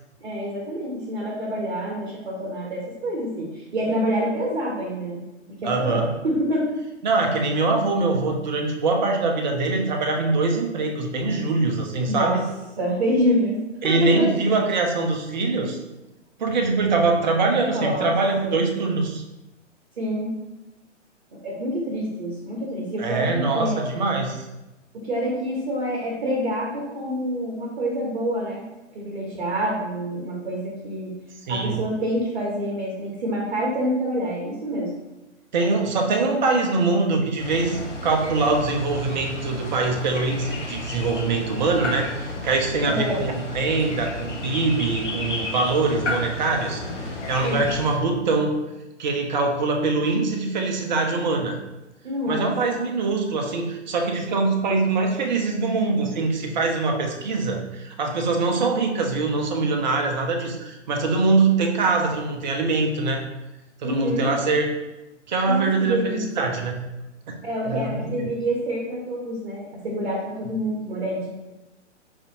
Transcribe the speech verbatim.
É, exatamente, ensinar ela a trabalhar, não deixar faltar nada, essas coisas assim. E é trabalhar no pesado ainda, né, o que é pior. Aham. Não, é que nem meu avô, meu avô durante boa parte da vida dele, ele trabalhava em dois empregos, bem júlios, assim, sabe. Nossa, bem Július. Ele nem viu a criação dos filhos, porque, tipo, ele estava trabalhando, sempre trabalhando, Nossa. dois turnos. Sim. É muito triste isso, muito triste. Eu É, falo que nossa, demais. o pior é que isso é é pregado como uma coisa boa, né, privilegiado, uma coisa que a pessoa Sim. tem que fazer mesmo, tem que se matar e também trabalhar, é isso mesmo. Tem um só tem um país no mundo que, de vez calcular o desenvolvimento do país pelo índice de desenvolvimento humano, né, que aí isso tem a ver com renda, com P I B, com valores monetários, é um lugar que Sim. chama Butão, que ele calcula pelo índice de felicidade humana. Mas é um Nossa. país minúsculo, assim, só que diz que é um dos países mais felizes do mundo, assim, que se faz uma pesquisa, as pessoas não são ricas, viu, não são milionárias, nada disso, mas todo mundo tem casa, todo mundo tem alimento, né, todo mundo tem Uhum. lazer, que é uma verdadeira felicidade, né. É o que é o que deveria ser para todos, né, assegurado para todo mundo, Moretti.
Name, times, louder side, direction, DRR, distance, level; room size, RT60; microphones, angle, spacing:
voice 1, 0.2-5.2 5.5-6.7 12.1-12.4 12.8-13.6 13.8-14.3 17.6-18.1 18.4-18.6 20.0-20.4 21.3-23.8 24.9-28.6 28.9-31.1 31.5-34.9 42.8-43.2 47.4-47.6 52.0-52.5 63.8-64.3 65.4-66.6 67.4-71.3, equal, 60° right, -1 dB, 0.9 m, -27 dB
voice 2, 5.6-6.1 7.0-12.5 13.8-15.8 16.4-19.2 23.0-24.4 31.4-31.8 35.5-48.6 49.0-51.6 52.3-63.2 63.8-64.7 65.3-66.8 67.3-67.4 67.6-68.3, right 3 dB, 40° right, 3 dB, 0.6 m, -23 dB
sound 1, 37.4-48.0, left 2 dB, 75° left, 0.8 m, -32 dB
4.9 x 2.5 x 2.8 m, 1.0 s
figure-of-eight pair, 120°, 36 cm